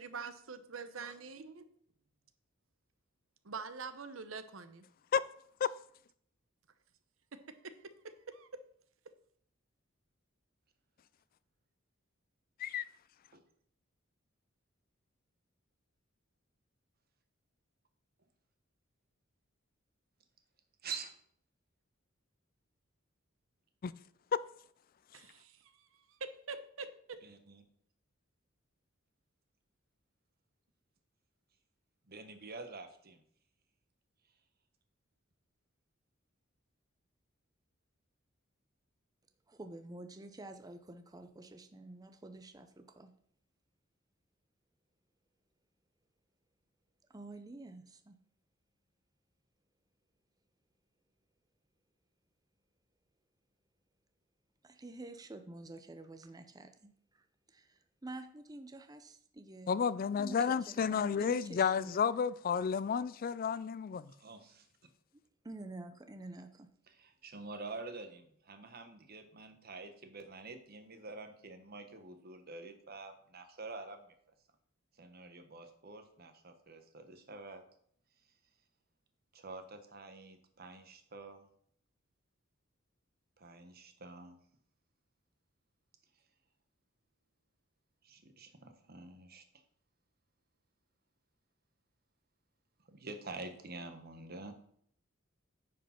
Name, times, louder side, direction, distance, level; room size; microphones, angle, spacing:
voice 1, 0.0-1.6 3.4-4.8 7.3-8.6 25.1-27.2, right 4 dB, 80° right, 0.8 m, -45 dB
voice 2, 20.8-21.1 27.2-27.6 32.1-33.2 64.2-64.7 66.9-74.1 75.0-77.6 79.3-81.4 83.4-84.4 88.0-89.4 92.9-94.5, right 3 dB, 50° right, 1.2 m, -47 dB
voice 3, 39.5-43.1 47.1-48.2 54.6-59.8 60.2-61.9 65.4-66.7, right 2 dB, 20° right, 0.6 m, -49 dB
voice 4, 59.7-64.1, left 6 dB, 45° left, 0.3 m, -31 dB
9.8 x 5.1 x 5.8 m
head